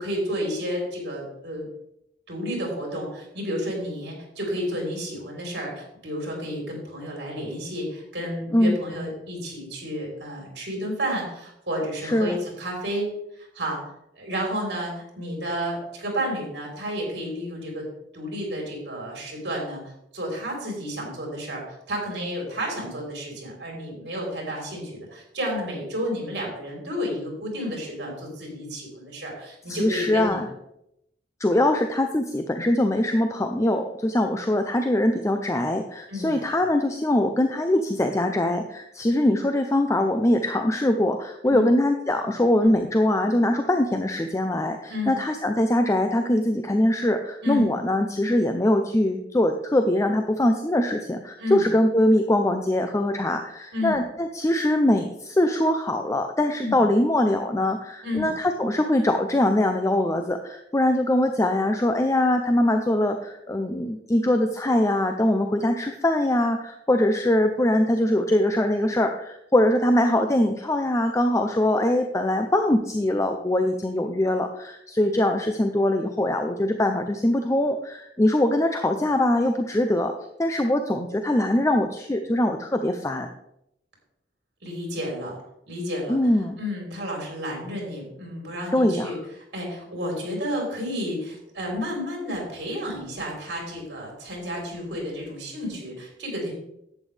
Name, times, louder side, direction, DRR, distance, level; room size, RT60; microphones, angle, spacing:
voice 1, 0.0-1.7 2.3-13.1 13.4-13.8 14.1-17.9 18.1-19.8 20.1-30.5 36.1-36.3 41.5-41.7 42.6-42.7 44.9-45.2 47.4-47.7 51.4-51.7 53.7-54.0 56.6-56.8 58.0-58.3 84.6-85.3 85.7-86.2 86.6-89.2 89.5-96.5, equal, 70° right, -1 dB, 3.9 m, -31 dB
voice 2, 12.0-12.4 29.7-30.5 31.4-80.1 80.4-83.3 86.1-86.6 88.7-89.2, left 1 dB, 20° left, 5 dB, 0.5 m, -22 dB
11.0 x 8.3 x 3.3 m, 0.80 s
head